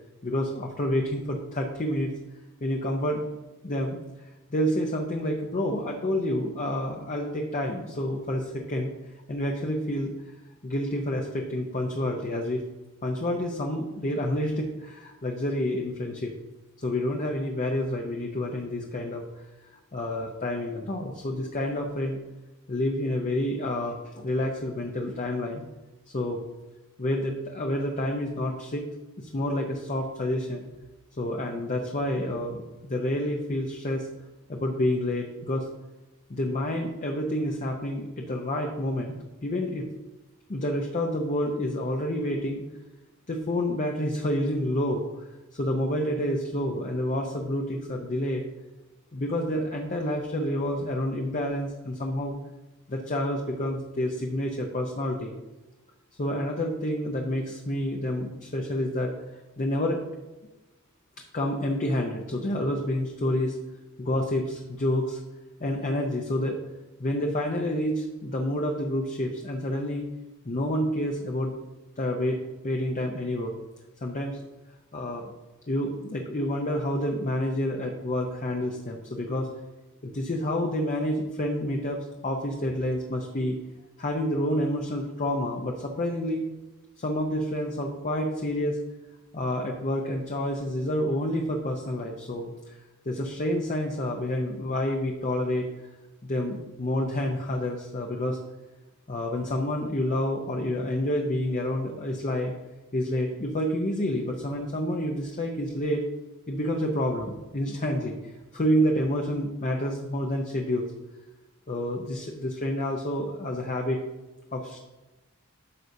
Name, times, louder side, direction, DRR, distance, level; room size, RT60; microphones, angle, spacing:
voice 1, 0.2-2.1 2.6-3.2 3.6-8.9 9.3-10.1 10.6-12.6 13.0-16.3 16.8-19.5 19.7-22.2 22.7-25.6 26.1-26.4 27.0-28.8 29.2-30.6 31.2-34.1 34.5-35.7 36.3-39.1 39.4-39.9 40.5-42.6 43.3-48.4 49.1-52.4 52.9-55.3 56.2-59.1 59.6-60.0 61.3-63.6 64.0-65.2 65.6-66.6 67.0-70.0 70.4-71.5 72.0-72.4 72.6-73.6 74.0-74.4 74.9-75.2 75.7-79.5 80.0-83.6 84.0-86.4 87.0-88.8 89.3-92.8 93.1-95.7 96.2-98.4 99.1-102.5 102.9-106.0 106.5-110.9 111.7-114.0 114.5-114.8, left 1 dB, 35° left, 1 dB, 0.7 m, -28 dB
11.0 x 6.4 x 2.7 m, 1.1 s
head